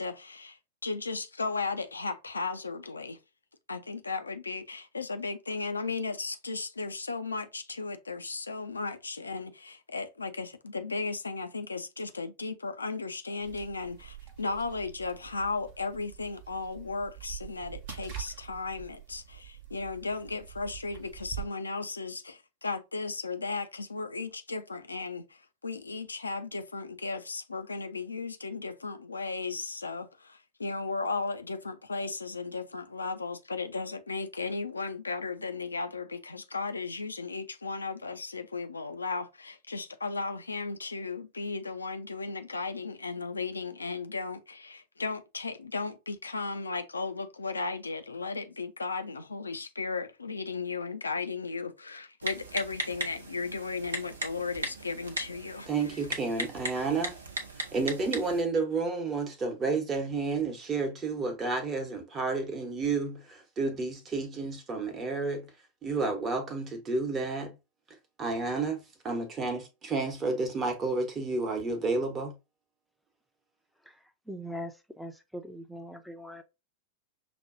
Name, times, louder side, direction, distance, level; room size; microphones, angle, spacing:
voice 1, 0.0-3.2 3.7-56.0, left 4 dB, 80° left, 0.5 m, -35 dB
sound 1, 13.4-21.4, right 11 dB, 50° right, 1.0 m, -45 dB
Typing, 52.2-58.4, right 2 dB, 70° right, 0.8 m, -38 dB
voice 2, 55.7-57.2 57.7-65.5 65.8-67.5 68.2-72.3, right 3 dB, 25° right, 1.0 m, -31 dB
voice 3, 74.3-76.4, equal, ahead, 0.6 m, -41 dB
5.9 x 2.3 x 2.5 m
figure-of-eight pair, 90°, 0 cm